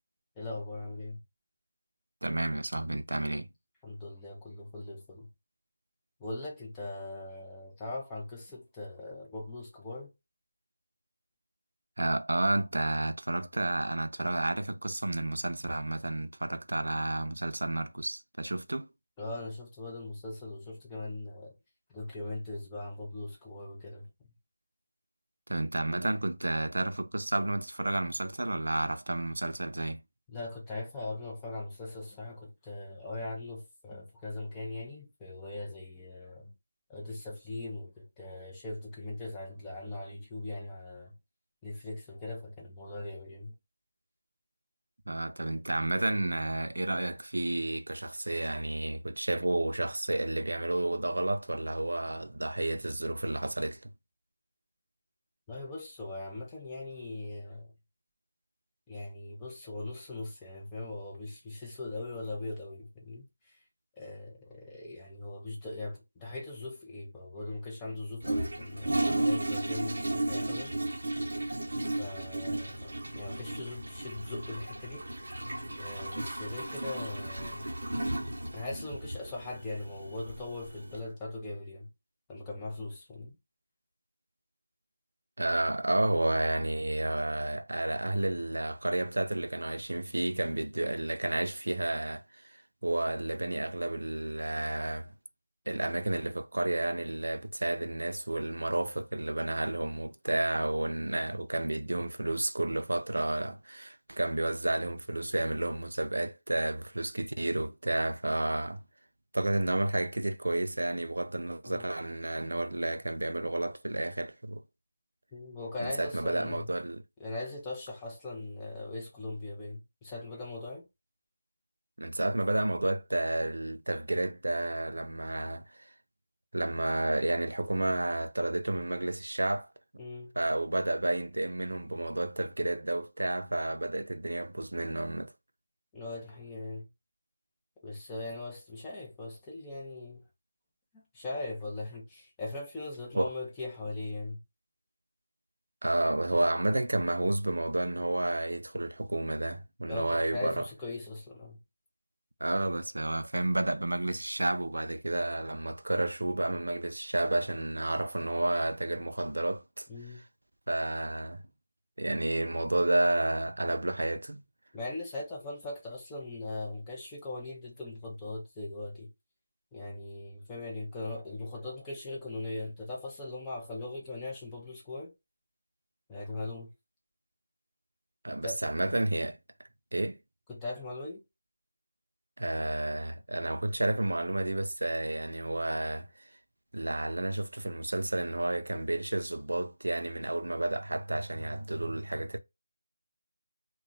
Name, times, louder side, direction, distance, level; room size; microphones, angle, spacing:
voice 1, 0.4-1.2 3.8-5.3 6.2-10.1 19.2-21.6 21.9-24.3 30.3-36.5 36.9-41.1 41.6-43.5 55.5-57.7 58.9-63.6 64.0-70.8 72.0-75.1 75.8-77.7 78.5-81.9 82.3-83.4 111.7-111.8 115.3-116.7 117.2-120.9 130.0-130.3 135.9-136.9 137.8-140.2 140.9-144.4 149.9-151.6 159.9-160.2 164.7-169.1 169.7-175.1 176.1-176.7 178.4-178.6 180.5-181.2, left 2 dB, 5° left, 0.4 m, -40 dB
voice 2, 2.2-3.5 12.0-18.9 25.5-30.0 45.1-53.9 85.4-95.1 95.7-108.8 109.3-114.6 115.8-117.0 122.0-125.9 126.5-129.7 130.4-135.3 143.1-143.3 145.8-150.7 152.4-159.9 160.7-161.4 162.0-164.4 178.2-179.4 179.9-180.2 182.4-186.1 186.7-192.4, right 1 dB, 85° right, 0.4 m, -31 dB
Toilet flush, 68.2-81.0, right 1 dB, 55° right, 0.7 m, -34 dB
2.3 x 2.1 x 3.7 m
figure-of-eight pair, 180°, 0 cm